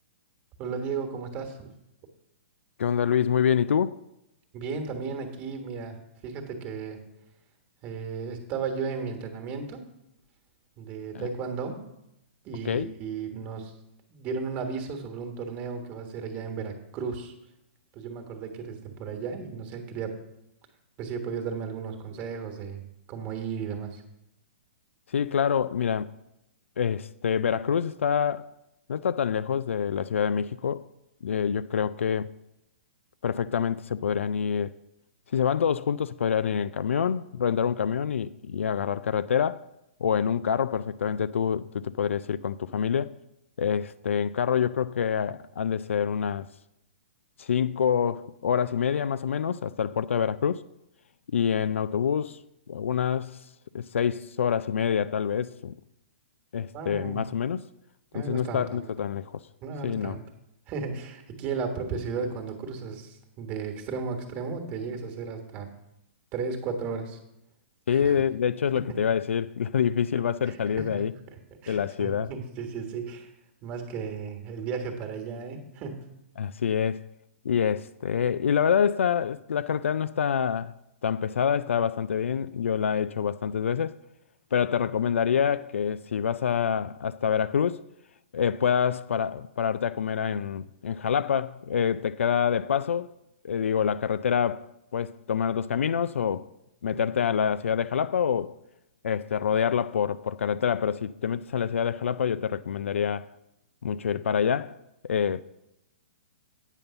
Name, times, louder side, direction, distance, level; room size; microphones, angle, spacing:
voice 1, 0.6-1.7 4.5-6.0 6.2-7.0 7.8-9.9 10.8-11.9 12.4-13.7 14.1-17.3 17.9-20.2 21.0-22.8 23.1-24.0 56.7-57.2 58.1-58.9 59.6-60.2 60.7-65.7 66.3-67.2 67.9-68.1 70.4-73.3 73.6-76.1 96.9-97.0, right 5 dB, 30° right, 1.4 m, -34 dB
voice 2, 2.8-4.0 11.1-11.3 12.6-12.9 25.1-26.1 26.8-28.4 28.9-30.9 31.2-32.3 33.2-34.7 35.3-39.6 40.0-43.1 43.6-46.5 47.4-50.6 51.3-52.4 52.7-53.4 53.7-55.7 56.5-57.6 58.1-59.4 59.8-60.2 67.9-71.1 71.7-72.3 76.4-77.0 77.4-80.7 81.0-84.0 84.5-87.8 88.3-93.1 93.4-96.5 96.8-98.5 99.0-103.3 103.8-104.8 105.0-105.4, left 7 dB, 85° left, 0.4 m, -26 dB
9.2 x 5.4 x 6.9 m
hypercardioid pair, 145°, 7 cm